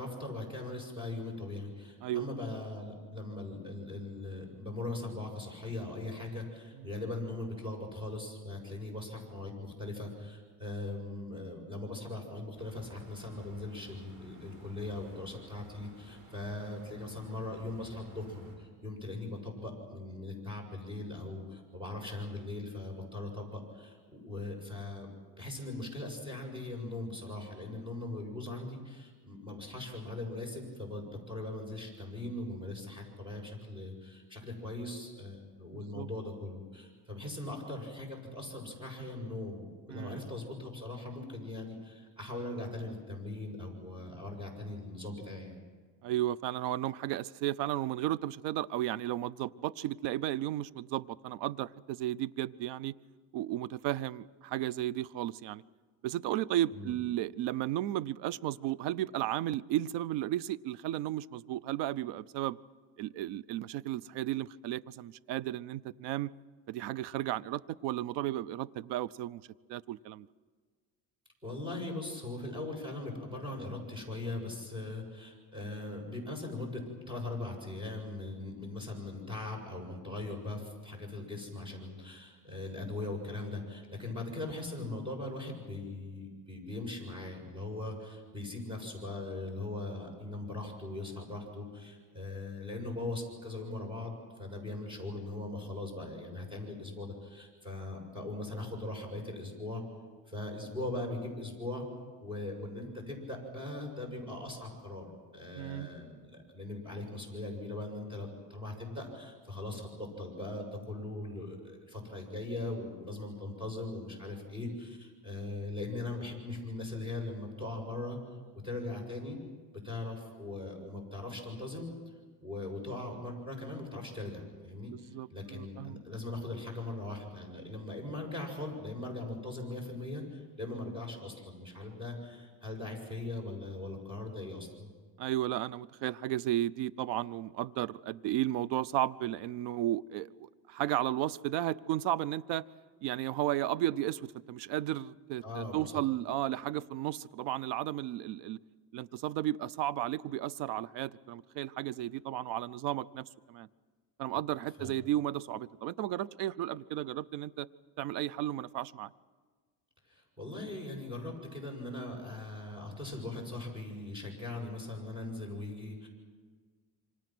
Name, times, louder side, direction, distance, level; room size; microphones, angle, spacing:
voice 1, 0.0-25.1 25.4-45.6 56.7-57.0 71.4-99.8 100.3-101.9 102.2-105.1 105.3-118.2 118.6-119.4 119.7-121.9 122.4-134.9 145.4-146.0 154.8-154.9 160.1-166.1, left 2 dB, 10° right, 7.1 m, -40 dB
sound 1, 12.6-18.6, equal, 55° right, 7.5 m, -54 dB
voice 2, 35.7-36.1 39.9-40.2 46.0-52.9 53.3-55.6 56.0-62.6 63.0-66.3 66.7-69.4 69.7-70.3 105.5-105.9 124.9-126.0 135.2-142.6 143.0-148.6 148.9-153.7 154.2-157.7 158.0-159.1, right 13 dB, 90° right, 0.7 m, -34 dB
28.0 x 25.0 x 6.1 m
cardioid pair, 130°, 40 cm